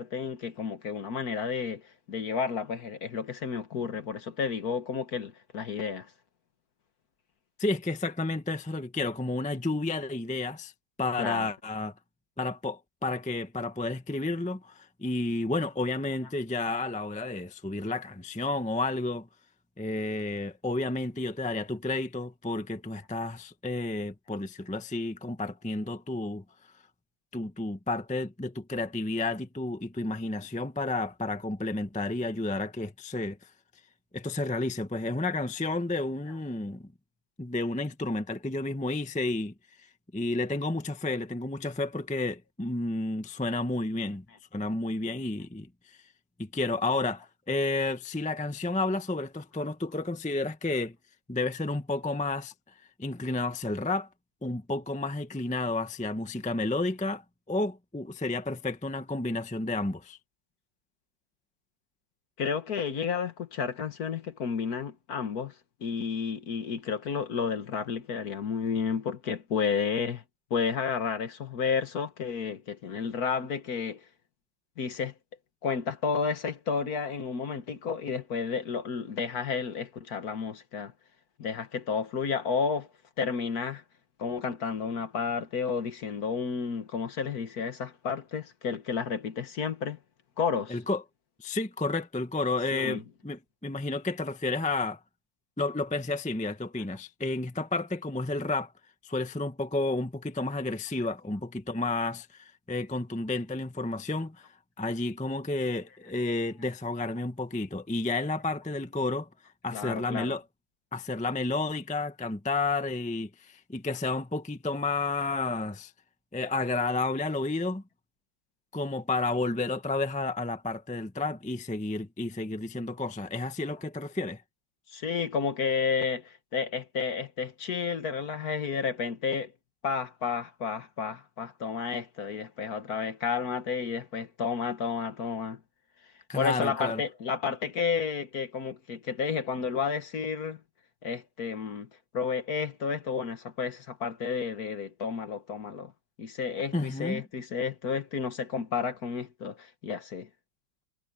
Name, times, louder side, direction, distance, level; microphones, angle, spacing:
voice 1, 0.0-1.8 2.1-6.1 11.2-11.5 62.4-65.5 65.8-70.2 70.5-74.0 74.8-75.1 75.6-80.9 81.4-82.9 83.2-83.8 84.2-90.0 90.4-90.7 92.7-93.0 109.7-110.3 124.9-129.5 129.8-135.6 136.4-140.6 141.0-141.9 142.1-145.9 146.2-150.3, left 6 dB, 50° left, 1.6 m, -31 dB
voice 2, 7.6-10.7 11.0-11.9 12.4-19.3 19.8-26.4 27.3-33.5 34.1-36.9 37.4-44.2 44.5-46.0 46.4-50.9 51.3-52.5 53.0-54.1 54.4-57.2 57.5-60.2 90.7-91.0 91.4-95.0 95.6-98.7 99.0-104.5 104.8-109.3 109.6-110.4 110.9-115.9 116.3-117.8 118.7-124.4 136.3-137.0 146.7-147.2, left 2 dB, 10° left, 0.5 m, -31 dB
omnidirectional pair, 2.2 m